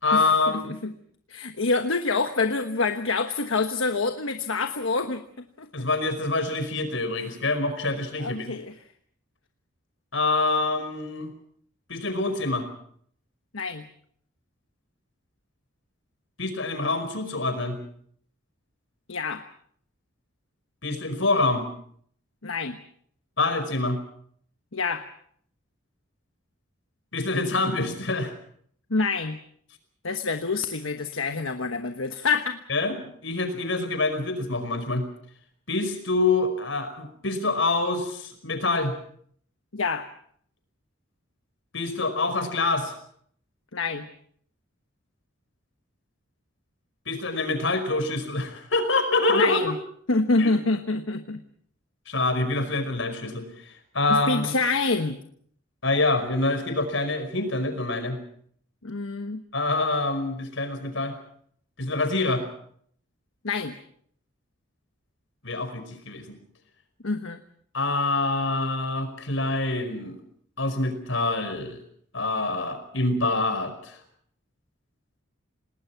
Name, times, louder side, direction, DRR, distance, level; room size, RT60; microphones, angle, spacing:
voice 1, 0.0-0.7 5.7-8.5 10.1-11.3 11.9-12.7 16.4-17.8 20.8-21.6 23.4-24.0 27.1-28.3 32.7-35.1 35.7-38.9 41.7-42.9 47.0-49.6 50.1-50.5 52.1-54.5 55.8-58.2 59.5-61.1 61.8-62.5 65.4-66.4 67.7-70.2 70.6-71.8 72.1-74.0, left 2 dB, 70° left, 8 dB, 5.1 m, -26 dB
voice 2, 1.3-5.2 5.6-5.9 8.2-8.7 13.5-13.9 19.1-19.4 22.4-22.8 24.7-25.1 28.9-29.4 30.0-32.6 39.7-40.1 43.7-44.1 49.3-49.8 50.1-51.4 54.1-55.2 58.8-59.4 63.4-63.7 67.0-67.4, left 3 dB, 90° left, 7 dB, 1.3 m, -26 dB
28.5 x 19.5 x 5.9 m, 0.63 s
head